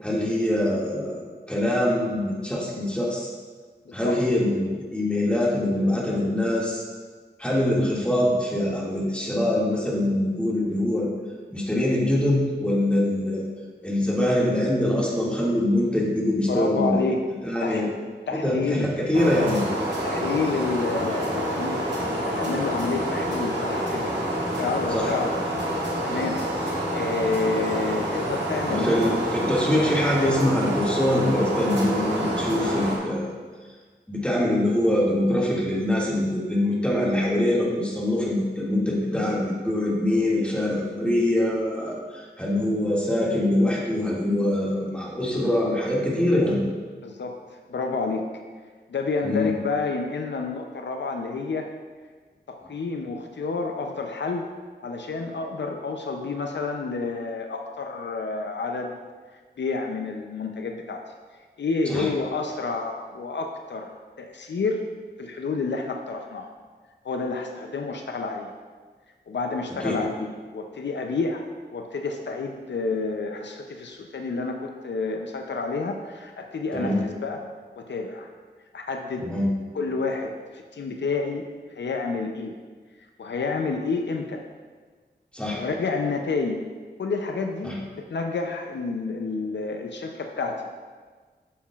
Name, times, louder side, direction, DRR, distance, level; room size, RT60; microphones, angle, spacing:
voice 1, 0.0-1.2 1.5-3.3 3.9-6.8 7.4-11.1 11.5-13.4 13.8-17.0 17.4-17.8 18.3-19.6 24.9-25.1 28.7-33.3 34.1-46.6 49.2-49.5 61.9-62.1 69.8-70.0 76.7-77.0 79.2-79.5 85.3-85.6 87.6-87.8, left 1 dB, 5° left, -5 dB, 2.1 m, -24 dB
voice 2, 3.9-4.2 16.5-17.2 17.6-17.9 18.3-18.9 20.0-24.1 24.6-25.3 25.6-26.4 26.9-29.1 47.0-47.3 47.7-48.2 48.9-51.7 52.5-54.5 54.8-59.0 59.6-61.0 61.6-63.9 64.2-64.9 65.2-66.5 67.0-68.5 69.3-71.4 71.7-77.4 77.7-78.3 78.7-79.3 79.7-81.4 81.7-82.5 83.2-84.4 85.5-86.6 87.0-87.7 88.1-90.7, left 4 dB, 80° left, 4 dB, 0.6 m, -29 dB
sound 1, 19.1-33.0, equal, 90° right, 1.7 m, -27 dB
8.4 x 7.4 x 2.4 m, 1.5 s
wide cardioid pair, 60°, 18 cm